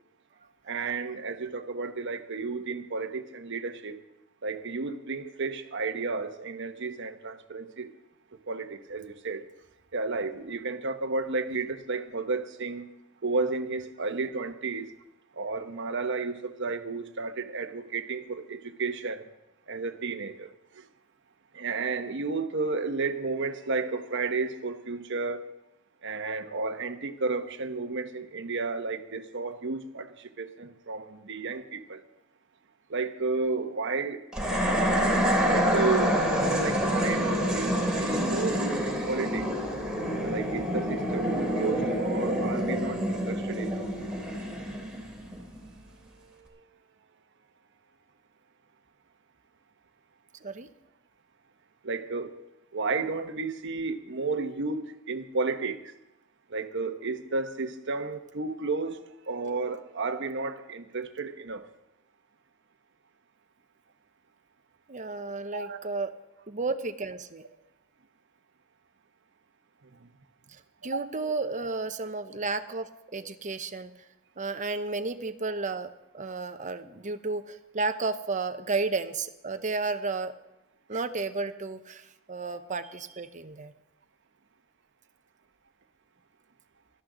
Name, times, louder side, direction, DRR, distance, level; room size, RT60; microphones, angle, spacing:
voice 1, 0.7-4.0 4.4-7.9 8.5-9.4 9.9-12.9 13.2-14.9 15.4-19.3 19.7-20.5 21.5-25.5 26.0-32.0 32.9-34.2 35.4-39.5 40.2-43.8 46.5-46.6 51.8-52.3 52.7-55.8 56.5-59.0 59.2-61.7 65.5-65.8 70.9-71.0 80.9-81.0, right 3 dB, 60° right, 7 dB, 1.0 m, -32 dB
sound 1, 34.3-45.7, equal, 5° right, 3.3 m, -27 dB
voice 2, 64.9-66.1 66.5-67.4 70.5-73.9 74.4-80.3 80.9-83.7, right 3 dB, 35° right, 9 dB, 0.8 m, -32 dB
17.5 x 13.0 x 3.9 m, 0.91 s
head